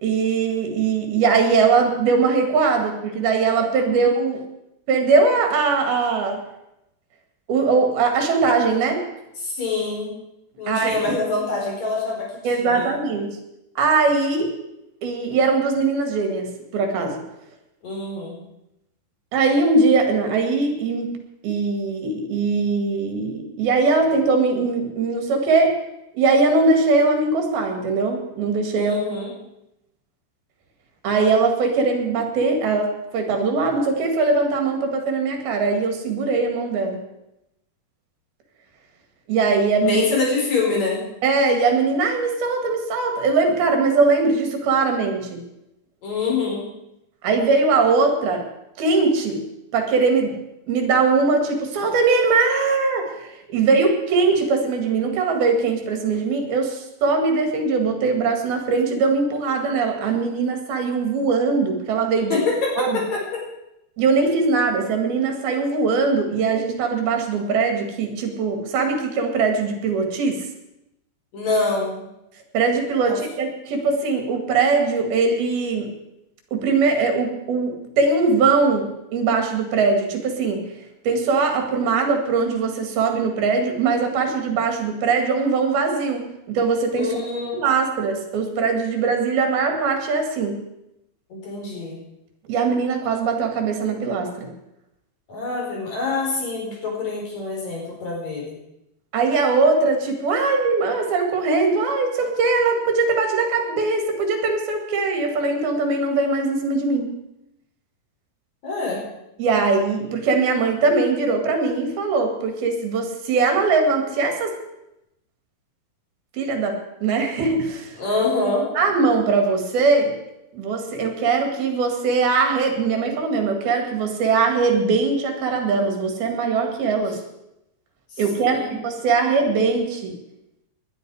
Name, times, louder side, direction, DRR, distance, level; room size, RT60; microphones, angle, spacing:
voice 1, 0.0-4.4 4.9-6.4 7.5-9.0 10.7-11.0 12.4-13.4 13.8-14.5 15.0-17.2 19.3-21.1 21.4-25.8 26.1-29.0 31.0-37.0 39.3-40.0 41.2-45.4 47.2-48.4 48.8-49.4 49.7-50.4 50.7-62.3 62.8-63.0 64.0-70.5 72.5-75.9 76.5-80.7 81.1-87.2 87.5-90.6 92.5-94.5 99.1-107.1 109.4-114.6 116.3-118.0 118.8-120.1 120.5-127.2 128.2-130.2, right 4 dB, 80° right, 4 dB, 4.0 m, -21 dB
voice 2, 9.4-10.1 10.6-12.3 12.6-12.9 17.8-18.4 28.7-29.3 39.8-41.0 46.0-46.7 62.3-63.4 66.3-66.4 71.3-72.1 73.1-73.2 87.0-87.6 91.3-92.0 95.3-98.6 108.6-109.0 118.0-118.7 128.4-128.7, left 3 dB, 50° left, -2 dB, 5.8 m, -25 dB
19.5 x 11.0 x 4.8 m, 0.86 s
omnidirectional pair, 4.3 m